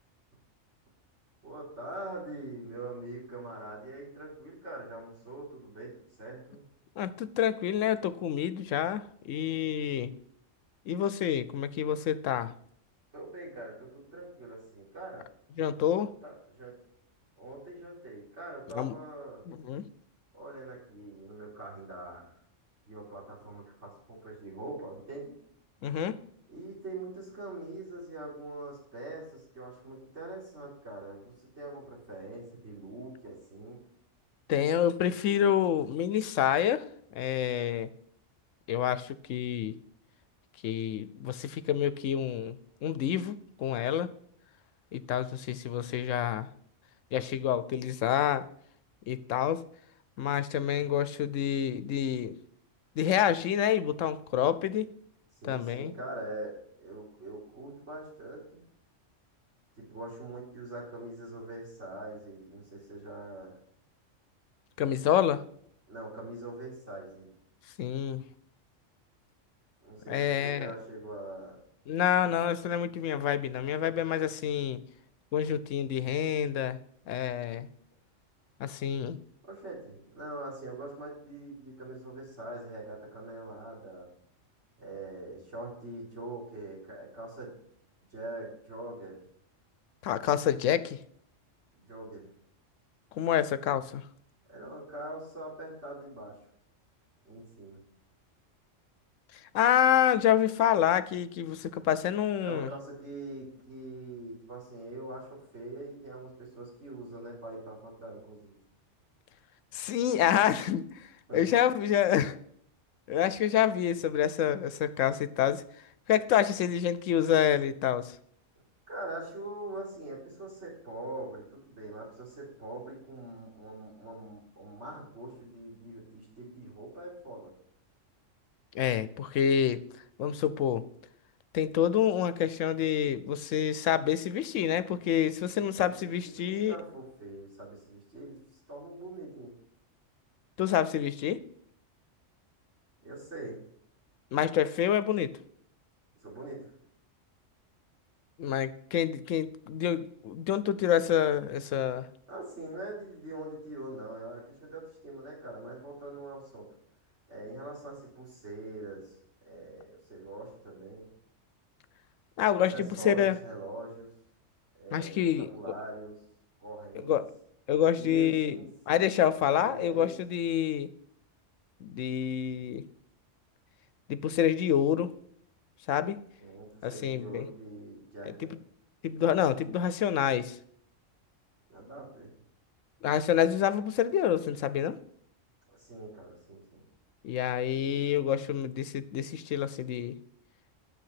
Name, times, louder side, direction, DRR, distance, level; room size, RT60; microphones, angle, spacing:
voice 1, 1.4-6.7 13.1-15.2 16.2-16.8 17.4-19.4 20.3-22.4 22.9-25.3 26.5-33.8 55.4-58.6 59.8-63.6 65.9-67.3 69.8-71.6 79.5-84.1 84.8-87.6 88.1-89.2 91.7-92.3 94.5-96.4 97.2-97.8 102.4-108.6 111.3-111.5 118.9-127.5 135.8-136.2 136.4-139.5 143.0-143.6 146.2-146.7 152.3-156.7 157.3-159.2 159.4-161.1 162.7-164.1 164.7-165.2 165.5-166.2 166.6-167.1 168.0-168.7 169.5-170.1 176.4-178.5 181.7-182.3 185.7-186.8, right 2 dB, 60° right, -5 dB, 4.2 m, -43 dB
voice 2, 7.0-10.1 10.9-12.5 15.6-16.1 18.7-18.9 19.5-19.9 25.8-26.2 34.5-36.9 37.1-37.9 38.7-39.8 40.6-44.1 44.9-46.5 47.1-48.4 49.1-49.6 50.2-52.3 53.0-54.9 55.4-55.9 64.8-65.4 67.8-68.2 70.1-70.7 71.9-74.8 75.3-76.8 77.1-77.7 78.6-79.2 90.0-91.0 93.1-94.1 99.3-102.7 109.7-112.4 113.1-115.6 116.1-118.2 128.7-129.8 130.2-130.8 131.5-136.8 140.6-141.4 144.3-145.3 148.4-152.1 162.4-163.4 164.9-165.5 167.0-167.3 167.7-168.6 168.9-170.9 171.8-172.8 174.1-175.1 175.9-176.2 176.8-177.5 178.3-178.5 179.0-180.6 183.0-185.0 187.2-190.2, left 10 dB, 80° left, 15 dB, 1.0 m, -28 dB
9.3 x 6.7 x 5.8 m, 0.66 s
omnidirectional pair, 1.3 m